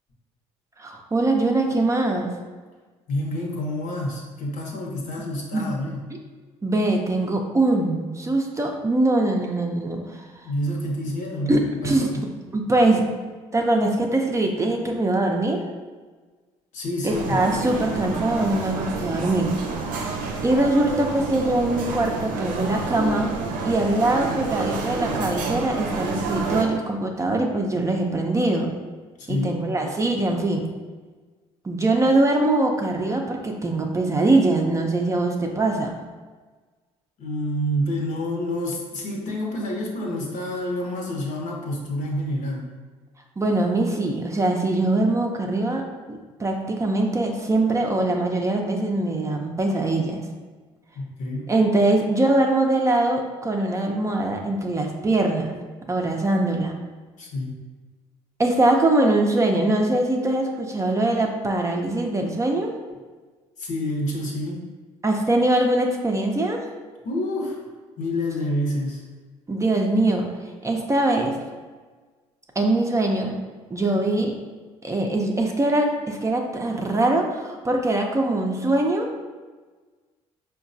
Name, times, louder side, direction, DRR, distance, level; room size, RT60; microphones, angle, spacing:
voice 1, 0.8-2.3 5.5-5.7 6.6-10.2 11.5-12.1 12.5-13.0 13.5-15.6 17.0-19.5 20.4-23.3 23.7-28.7 29.3-30.6 31.6-36.0 43.4-45.8 46.1-50.2 51.5-55.5 55.9-56.7 58.4-62.7 65.0-66.6 69.5-70.3 70.6-71.3 72.6-73.4 73.7-74.3 74.8-79.2, right 2 dB, 20° right, 1 dB, 0.5 m, -22 dB
voice 2, 3.1-6.0 10.4-12.2 16.7-17.4 29.2-29.6 37.2-42.7 51.0-51.5 57.2-57.6 63.6-64.7 67.0-67.6 68.0-69.0, left 1 dB, 60° left, -1 dB, 0.9 m, -28 dB
sound 1, 17.1-26.6, right 4 dB, 70° right, 0.6 m, -29 dB
4.6 x 2.2 x 2.6 m, 1.4 s
supercardioid pair, 70°, 14 cm